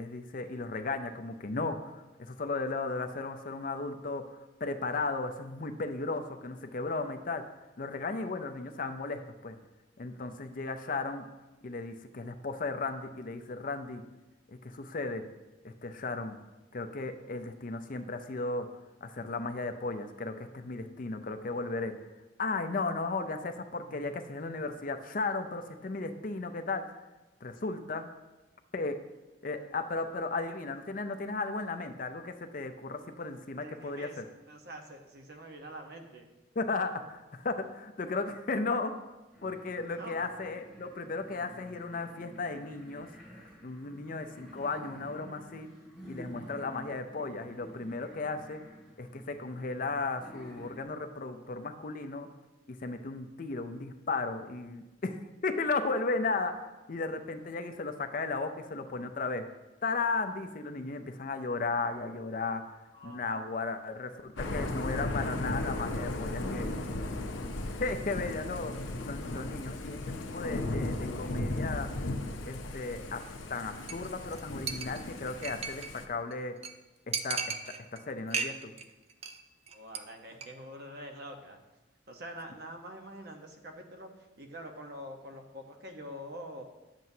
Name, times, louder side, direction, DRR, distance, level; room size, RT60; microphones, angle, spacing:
voice 1, 0.0-7.4 7.8-9.5 10.0-11.2 11.6-14.0 14.5-15.2 15.6-16.4 16.7-18.7 19.0-21.9 22.4-27.0 27.4-28.1 28.7-29.0 29.4-34.3 36.6-38.9 39.4-43.1 43.6-45.7 46.1-48.6 49.0-52.3 52.7-59.4 59.8-62.6 63.0-66.8 67.8-68.7 69.0-71.9 72.5-73.2 73.5-76.6 77.1-77.6 77.9-78.7, left 3 dB, 45° left, 8 dB, 0.5 m, -35 dB
voice 2, 33.6-36.3 39.9-40.2 62.5-62.7 62.9-63.2 79.7-81.6 82.1-86.6, equal, 55° right, 4 dB, 1.0 m, -45 dB
sound 1, 39.3-50.8, equal, ahead, 1.4 m, -51 dB
Thunder / Rain, 64.4-76.0, left 2 dB, 85° left, 0.8 m, -36 dB
Chink clink, 73.9-74.1 74.3-74.4 74.7-76.0 76.3-76.4 76.6-76.7 77.1-78.0 78.3-78.8 79.1-79.4 79.7-80.0 80.3-80.5, right 5 dB, 30° right, 0.4 m, -35 dB
10.5 x 7.6 x 2.8 m, 1.1 s
head